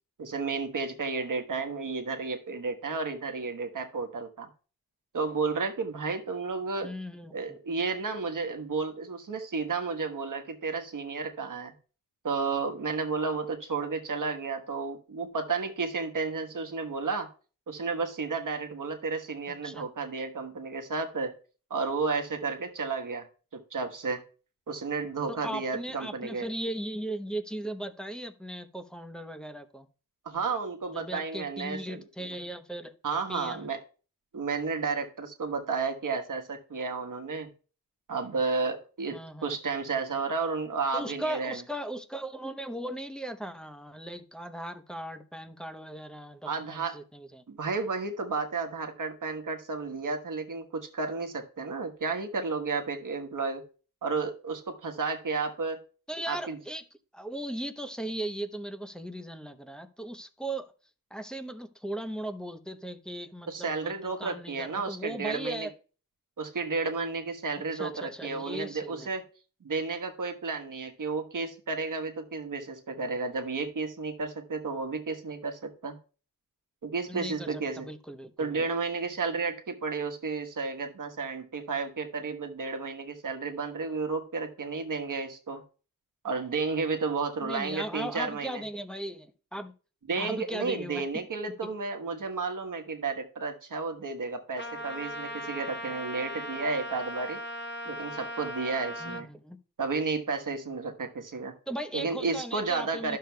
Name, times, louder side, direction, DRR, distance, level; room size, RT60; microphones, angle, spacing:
voice 1, 0.2-4.5 5.1-6.9 7.3-11.7 12.2-17.3 17.7-21.3 21.7-23.3 23.5-24.2 24.7-26.5 30.2-32.0 33.0-33.8 34.3-37.5 38.1-41.6 46.5-46.9 47.5-53.6 54.0-55.8 56.3-56.6 63.5-65.7 66.4-69.3 69.6-76.0 76.8-77.9 78.4-85.6 86.2-88.6 90.1-97.4 97.8-99.3 99.8-101.5 101.9-103.2, right 4 dB, 65° right, 5 dB, 1.3 m, -32 dB
voice 2, 6.8-7.6 19.6-19.9 25.3-29.9 30.9-32.9 33.3-33.7 39.1-39.5 40.9-47.4 56.1-56.8 57.1-60.7 61.1-65.7 67.7-69.1 77.1-78.7 87.4-89.7 90.2-91.0 91.6-91.7 99.0-99.6 101.7-103.2, right 1 dB, ahead, 6 dB, 0.8 m, -38 dB
Trumpet, 94.6-99.2, equal, 35° left, 0.9 m, -38 dB
12.0 x 6.6 x 2.3 m, 0.36 s
wide cardioid pair, 100°, 34 cm